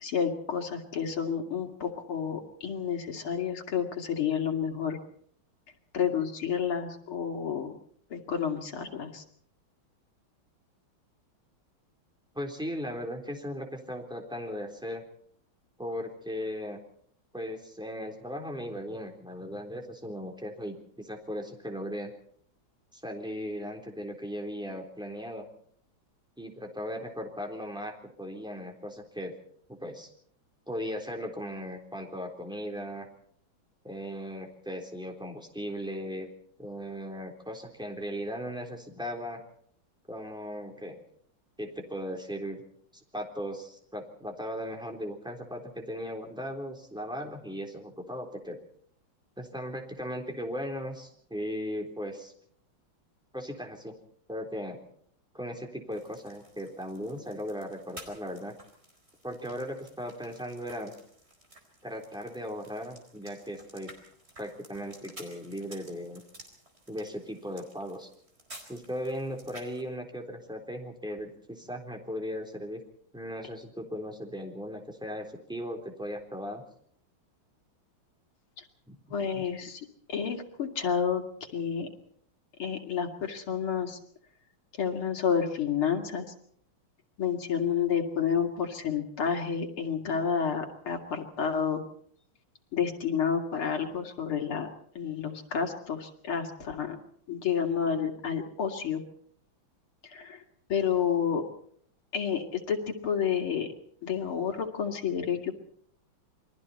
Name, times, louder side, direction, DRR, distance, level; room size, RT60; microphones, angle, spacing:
voice 1, 0.0-5.0 5.9-7.7 8.1-9.2 79.1-79.8 80.1-81.2 81.5-81.9 82.6-84.0 84.8-86.2 87.2-91.8 92.7-94.7 94.9-97.0 97.3-99.0 100.1-100.4 100.7-101.4 102.1-103.7 104.0-105.5, left 7 dB, 80° left, 3 dB, 3.4 m, -30 dB
voice 2, 12.3-15.0 15.8-16.8 17.3-22.1 22.9-25.5 26.4-29.3 29.7-30.1 30.7-33.1 33.8-36.3 36.6-39.4 40.1-41.0 41.6-42.6 42.9-48.6 49.4-52.3 53.3-53.9 54.3-54.8 55.3-58.5 59.2-60.9 61.8-63.9 64.4-66.2 66.9-68.1 68.7-72.8 73.1-76.6 78.9-79.0 79.3-79.4, equal, ahead, 1 dB, 3.6 m, -37 dB
sound 1, 55.9-69.8, right 1 dB, 30° right, 4.6 m, -53 dB
28.5 x 22.5 x 4.3 m, 0.63 s
omnidirectional pair, 2.3 m